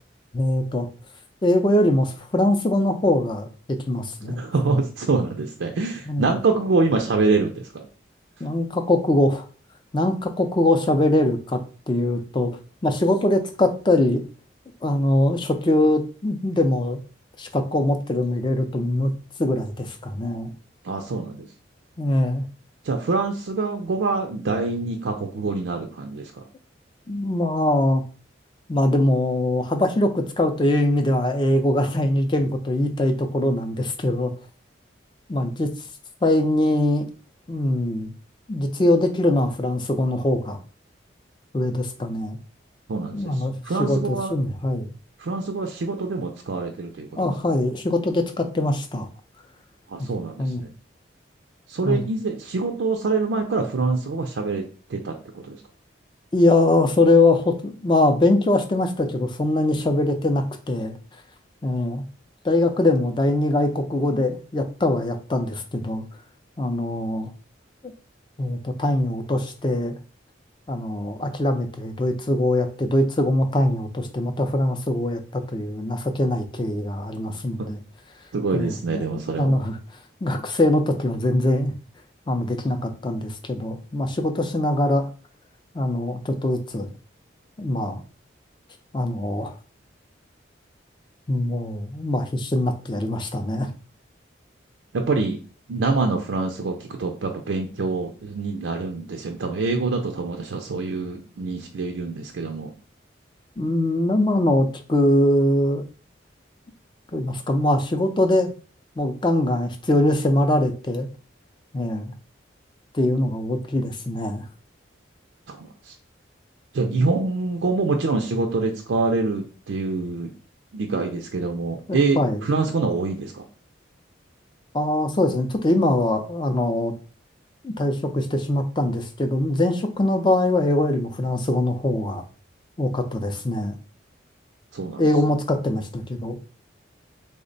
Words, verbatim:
えっと、英語よりもフランス語の方ができますね。そうなんですね。何カ国語を今喋れるんですか？何カ国語、何カ国語喋れるかっていうと、まあ、仕事で使ったり、あの、初級でも資格を持ってるの入れるとむっつぐらいですかね。あ、そうなんです。ええ、じゃあ、フランス語が第二カ国語になる感じですか？まあ、まあでも、幅広く使うという意味では、英語が第二言語と言いたいところなんですけど、まあ実際に、うん、実用できるのはフランス語の方が上ですかね。そうなんですね。あの、フランス語仕事、趣は、味、はい。フランス語は仕事でも使われてるというこあ、とですか？はい。仕事で使ってました。あ、そうなんですね。はい。それ以前、仕事をされる前からフランス語が喋れてたってことですか？いやー、それはほ、まあ、勉強はしてましたけど、そんなに喋れてなくて、えー大学でも第二外国語でやったはやったんですけど、あのー、えーと、単位を落として、あのー諦めてドイツ語をやって、ドイツ語も単位を落として、またフランス語をやったという情けない経緯がありますので、すごえいですね、でもそれも。ーあの、学生の時は全然あのできなかったんですけど、まあ、仕事しながら、あの、ちょっとずつ、まあ、あの、もう、まあ、必死になってやりましたね。やっぱり生のフランス語を聞くと、やっぱ勉強になるんですよ。多分英語だと多分私はそういう認識でいるんですけども。うん、生のを聞くと言いますか、まあ、仕事でもうガンガン必要に迫られて、ええっていうのが大きいですね。そうなんです。じゃあ日本語ももちろん仕事で使われるっていう理解ですけども、え、え、はい。フランス語の方が多いんですか？ああ、そうですね。ちょっと今は、あの、退職してしまったんですけど、前職の場合は英語よりもフランス語の方が多かったですね。そうなんです。英語も使ってましたけど。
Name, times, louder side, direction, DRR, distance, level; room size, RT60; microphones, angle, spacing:
voice 1, 0.3-0.9 1.4-4.4 6.1-6.3 8.4-9.5 9.9-11.6 11.9-14.2 14.8-17.0 17.4-19.1 19.4-20.5 22.0-22.4 27.1-28.0 28.7-34.3 35.3-35.7 36.2-37.1 37.5-38.1 38.5-40.6 41.5-42.4 43.1-44.9 47.2-49.1 50.0-50.1 50.4-50.6 51.8-52.0 56.3-61.0 61.6-62.0 62.4-66.0 66.6-67.3 68.4-69.9 70.7-77.8 78.5-79.8 80.2-81.7 82.3-85.1 85.7-86.9 87.6-88.0 88.9-89.5 91.3-93.7 103.6-105.8 107.1-108.5 109.0-111.1 111.7-112.1 112.9-114.4 121.9-122.4 124.7-126.9 127.6-132.2 132.8-133.8 135.0-136.4, left 1 dB, 25° left, 6 dB, 0.4 m, -22 dB
voice 2, 4.2-7.9 20.8-21.5 22.8-26.4 42.9-44.4 45.2-47.2 49.9-50.7 51.7-55.6 77.6-77.7 78.3-79.6 94.9-95.4 95.7-102.7 115.5-115.9 116.7-120.3 120.7-123.4 134.7-135.1, right 3 dB, 80° right, 3 dB, 0.4 m, -25 dB
3.4 x 2.1 x 3.8 m, 0.37 s
head